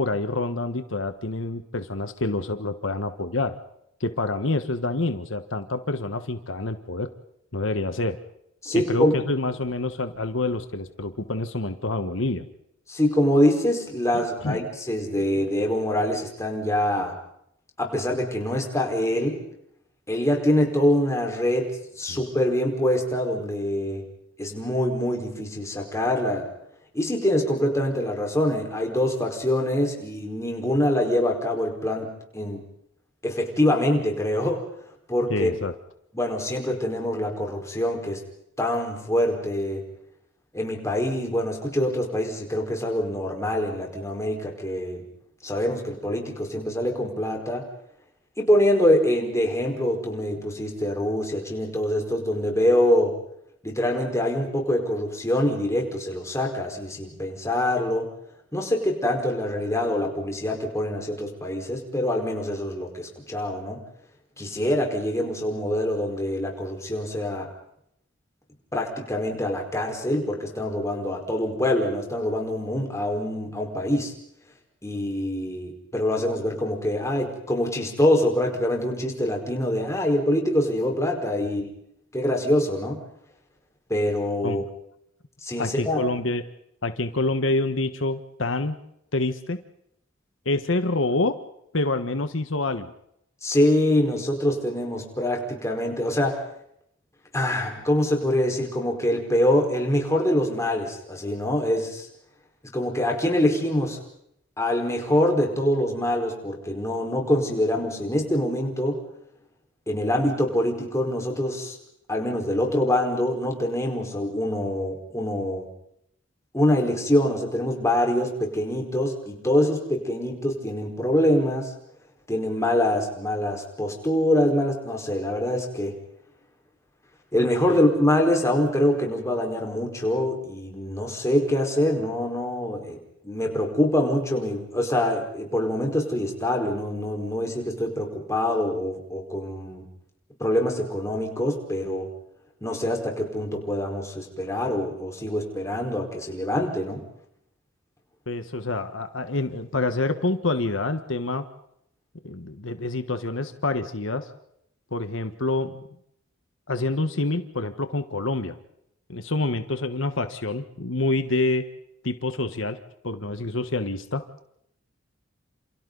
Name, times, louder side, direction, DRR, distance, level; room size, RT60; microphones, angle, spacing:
voice 1, 0.0-3.5 4.0-7.1 7.5-8.2 8.7-12.4 14.1-14.6 15.1-15.2 22.1-22.2 35.3-35.7 84.4-84.6 85.6-86.4 86.8-88.7 89.1-89.6 90.4-91.4 91.7-92.9 127.7-127.8 148.3-151.4 152.2-154.3 154.9-155.8 156.7-158.6 159.1-161.6 162.0-162.8 163.0-164.2, left 2 dB, 80° left, 9 dB, 1.5 m, -27 dB
voice 2, 8.6-9.2 12.9-17.2 17.8-19.4 20.1-24.0 24.4-26.5 26.9-32.1 32.3-32.6 33.2-34.6 35.1-35.5 36.1-38.2 38.6-39.8 40.5-45.0 45.4-47.6 48.4-53.1 53.6-58.1 58.5-63.8 64.4-67.5 68.7-74.1 74.8-81.6 82.1-83.0 83.9-84.6 85.4-86.0 93.4-96.4 97.3-102.1 102.7-104.0 104.6-109.0 109.9-111.7 112.1-115.7 116.5-121.7 122.3-125.9 127.3-133.0 133.2-139.8 140.4-142.1 142.6-147.0, left 1 dB, 15° left, 1 dB, 4.8 m, -24 dB
29.0 x 28.0 x 4.1 m, 0.74 s
head